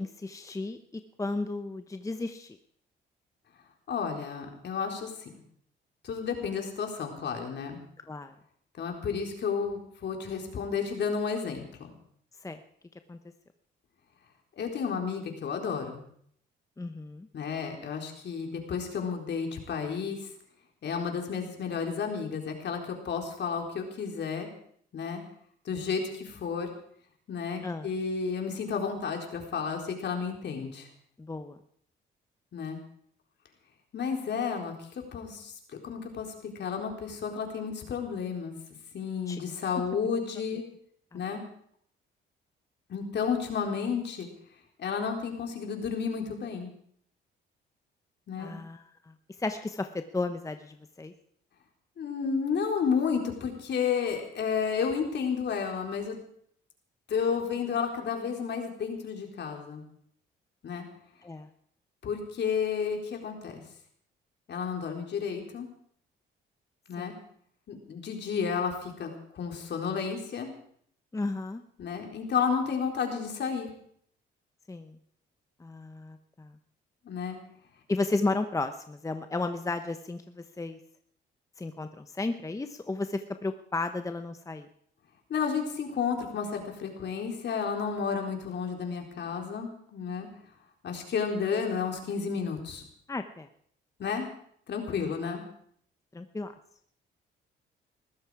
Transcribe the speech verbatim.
insistir e quando de desistir? Olha, eu acho assim, tudo depende da situação, claro, né. Claro. Então é por isso que eu vou te responder te dando um exemplo. Certo, o que que aconteceu? Eu tenho uma amiga que eu adoro, Uhum. né, eu acho que depois que eu mudei de país, é uma das minhas melhores amigas, é aquela que eu posso falar o que eu quiser, né, do jeito que for, né, Hã, e eu me sinto à vontade para falar, eu sei que ela me entende, boa. né. Mas ela, o que que eu posso como que eu posso explicar? Ela é uma pessoa que ela tem muitos problemas, assim, de Tipo? saúde, Ah, né. Então, ultimamente, ela não tem conseguido dormir muito bem, né. ah. E você acha que isso afetou a amizade de vocês? Hum, não muito, porque, eh, eu entendo ela, mas eu tô vendo ela cada vez mais dentro de casa, né. É. Porque, o que acontece? Ela não dorme direito, Sim. né. De dia ela fica com sonolência, Aham. né, então ela não tem vontade de sair, Sim. Ah, tá. né. E vocês moram próximos? É uma é uma amizade, assim, que vocês se encontram sempre, é isso? Ou você fica preocupada dela não sair? Não, a gente se encontra com uma certa frequência, ela não mora muito longe da minha casa, né, acho que andando é uns quinze minutos, Ah, é perto. né, tranquilo, né. Tranquilaço.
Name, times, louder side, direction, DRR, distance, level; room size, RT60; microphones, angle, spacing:
voice 1, 0.0-2.5 8.1-8.3 12.4-12.6 13.1-13.2 16.8-17.3 27.6-27.9 31.2-31.6 39.3-39.4 41.1-41.2 48.4-48.9 49.4-51.1 61.2-61.5 67.0-67.2 71.1-71.6 74.7-75.0 75.6-76.6 77.9-80.8 81.6-84.7 93.1-93.5 95.0-95.1 96.1-96.5, left 3 dB, 15° left, 8 dB, 0.9 m, -34 dB
voice 2, 3.9-5.4 6.0-7.8 8.8-11.9 14.6-16.0 17.3-20.2 20.8-24.5 24.9-25.2 25.7-26.7 27.3-30.9 32.5-32.8 33.9-34.7 35.1-35.5 35.8-36.3 36.6-38.5 38.9-40.6 41.1-41.4 42.9-44.3 44.8-46.7 48.3-48.5 52.0-56.2 57.1-59.8 60.6-60.8 62.0-63.6 64.5-65.7 66.9-67.1 67.7-70.5 71.8-73.7 77.0-77.4 85.3-90.3 90.8-92.8 94.0-94.3 94.7-95.4, left 6 dB, 60° left, 3 dB, 3.9 m, -32 dB
20.5 x 14.5 x 4.9 m, 0.65 s
cardioid pair, 90°, 20 cm